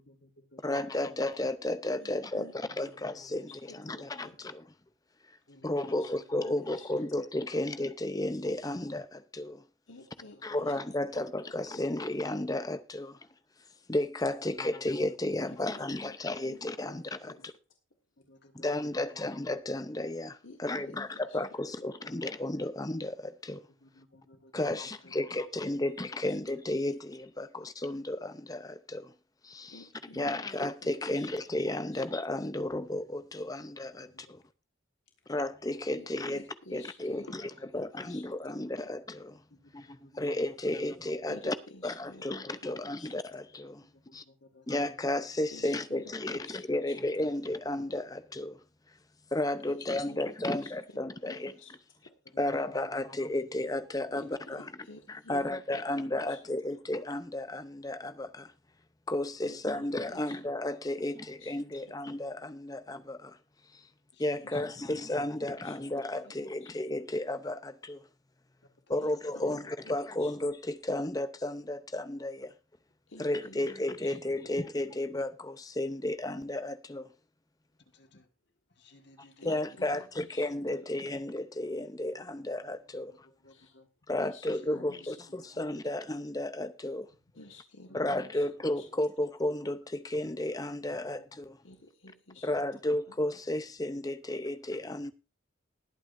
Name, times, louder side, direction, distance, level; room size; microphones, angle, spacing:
voice 1, 0.0-1.2 2.7-3.8 4.1-4.4 5.5-6.5 10.1-10.5 14.3-14.6 17.2-17.5 18.2-19.2 23.8-25.1 29.9-30.3 33.5-33.6 33.9-34.4 39.5-40.9 43.9-44.7 48.0-48.1 52.2-54.0 59.5-59.6 64.1-65.0 69.1-69.2 73.8-73.9 74.2-74.4 77.9-78.3 78.7-79.9 80.3-80.4 82.4-82.5 82.9-83.9 84.5-85.1 85.5-85.6 87.9-88.5 88.9-89.0 90.6-91.5 94.3-95.1, left 1 dB, 55° left, 1.5 m, -60 dB
voice 2, 0.6-4.7 5.6-9.6 10.4-13.3 13.9-17.4 18.5-23.6 24.5-29.1 29.4-29.8 30.1-34.4 35.3-39.4 39.7-41.6 41.8-43.9 44.1-44.2 44.7-48.6 49.3-51.5 52.4-54.7 55.1-58.5 59.1-63.4 63.7-63.9 64.2-68.0 68.9-72.5 73.2-77.1 79.4-83.1 84.1-87.1 87.9-91.6 92.4-95.1, left 1 dB, 20° left, 0.6 m, -33 dB
voice 3, 2.0-2.6 3.5-4.3 6.0-6.1 6.4-6.9 9.9-10.4 11.4-11.8 15.4-17.0 17.3-17.4 20.4-21.4 21.7-21.8 24.7-25.1 25.7-25.8 29.7-30.3 30.8-31.3 31.9-32.0 35.9-38.2 41.3-42.3 42.7-43.1 45.5-46.0 46.4-46.6 46.9-47.0 49.7-50.7 51.0-51.7 54.1-55.6 56.3-56.4 56.7-56.8 59.5-60.4 60.9-61.0 61.4-61.5 64.4-64.9 65.6-65.7 66.2-66.7 69.0-69.1 69.3-70.3 73.1-73.6 74.0-74.1 79.2-80.4 83.5-83.7 84.2-84.4 84.7-85.1 85.5-85.6 87.3-88.0 88.3-88.4 88.8-88.9 91.6-92.5, left 2 dB, 70° left, 1.5 m, -52 dB
20.0 x 8.6 x 2.6 m
head